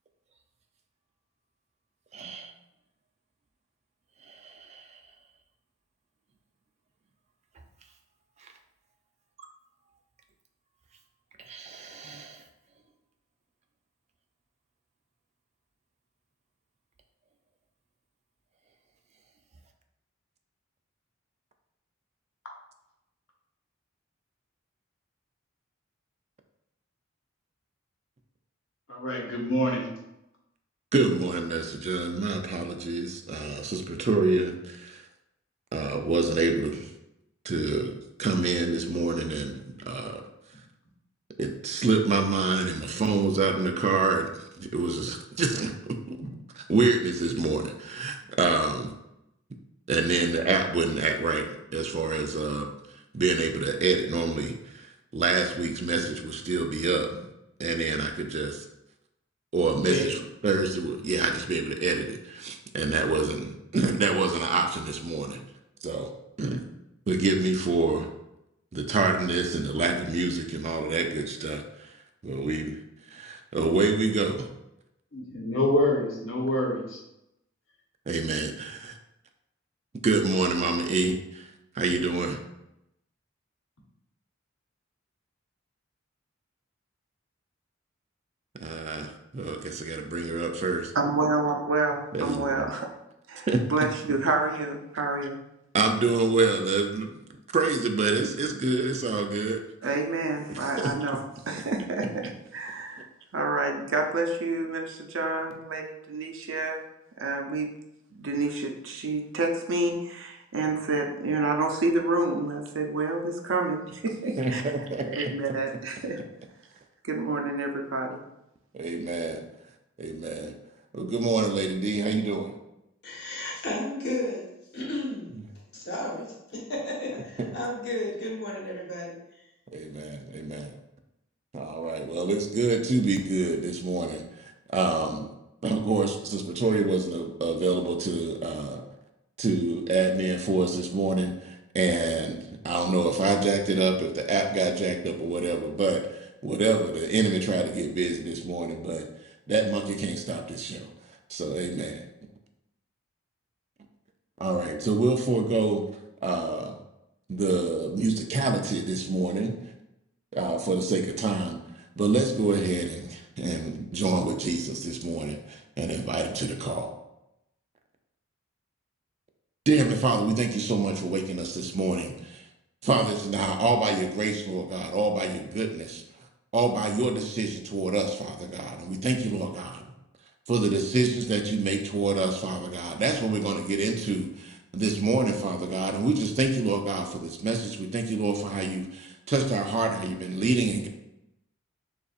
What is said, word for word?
All right, good morning. Good morning, Mister John. My apologies. Uh, Sister Pretoria uh, wasn't able to come in this morning, and uh, it slipped my mind, and my phone was out in the car. It was just weirdness this morning. Um, and then the app wouldn't act right as far as uh, being able to edit. Normally, last week's message would still be up, and then I could just or a message from Thursday. Yeah, I just be able to edit it, and that wasn't that wasn't an option this morning. So forgive me for the tardiness and the lack of music and all of that good stuff. But we away we go. No worries, no worries. Amen. Good morning, Mama E. How you doing? Uh, well, I guess I got to bring her up first. I'm well, I'm well, I'm well. Bless you. How are you? How are you? I'm doing well. Uh, crazy, but it's it's good. It's all good. Amen. I, I know. All right. God bless you, Minister John, Lady Denisha. Uh, we, Denisha, she texted me and said, you know, I don't see the room. I said, well, it's coming. Amen. Good morning, everybody. Amen. Amen. Well, good morning, Lady D. How you doing? I'm good. Sorry. I'm good. Good morning, everybody. Amen. Amen. All right. Well, it's good to be good this morning. Um, of course, since Victoria wasn't available to uh, to admin for us this morning, and I don't know if I jacked it up, if the app got jacked up or whatever, but whatever, the enemy tried to get busy this morning, but that monkey can't stop this show. So, amen. All right, so we'll forego uh, the musicality this morning uh, for the sake of time, but let's go ahead and, and join with Jesus this morning and invite him to the call. Dear Heavenly Father, we thank you so much for waking us this morning. Father, it's now all by your grace, Lord God, all by your goodness, all by your decision toward us, Father God. And we thank you, Lord God, for the decisions that you make toward us, Father God. That's what we're going to get into this morning, Father God. And we just thank you, Lord God, for this message. We thank you, Lord, for how you touched our heart, how you've been leading and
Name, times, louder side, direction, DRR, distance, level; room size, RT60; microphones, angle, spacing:
voice 1, 2.1-2.5 4.3-4.8 11.5-12.4 30.9-35.0 35.7-36.9 37.4-37.9 38.2-39.6 39.9-40.2 41.4-46.2 46.6-48.9 49.9-52.7 53.1-57.2 57.6-58.6 59.5-65.4 65.8-66.1 66.4-66.6 67.1-68.1 68.7-71.9 72.2-72.8 73.1-74.5 78.1-78.9 80.0-81.5 81.7-82.4 88.6-90.9 92.1-92.7 93.5-93.6 95.7-97.2 97.5-99.6 100.8-100.9 114.4-115.1 118.7-119.4 120.0-120.5 120.9-122.5 127.4-127.5 129.7-130.7 131.5-135.3 135.6-138.8 139.4-149.1 149.5-150.9 151.3-152.0 154.4-155.8 156.2-156.7 157.3-159.5 160.3-161.6 162.0-166.9 169.7-172.4 172.8-176.0 176.5-179.8 180.5-190.9, right 3 dB, 35° right, 6 dB, 0.4 m, -27 dB
voice 2, 28.9-29.9 46.2-46.3 59.9-60.1 75.1-77.0, left 1 dB, 85° left, -1 dB, 1.1 m, -26 dB
voice 3, 90.9-92.9 93.3-95.4 99.8-103.1 103.3-106.8 107.2-107.7 108.2-114.6 115.0-116.2 117.0-118.2, right 3 dB, 80° right, 3 dB, 0.6 m, -28 dB
voice 4, 123.0-124.5 124.7-125.3 125.7-129.2, left 1 dB, 60° left, -2 dB, 1.2 m, -33 dB
6.6 x 2.6 x 2.4 m, 0.85 s
head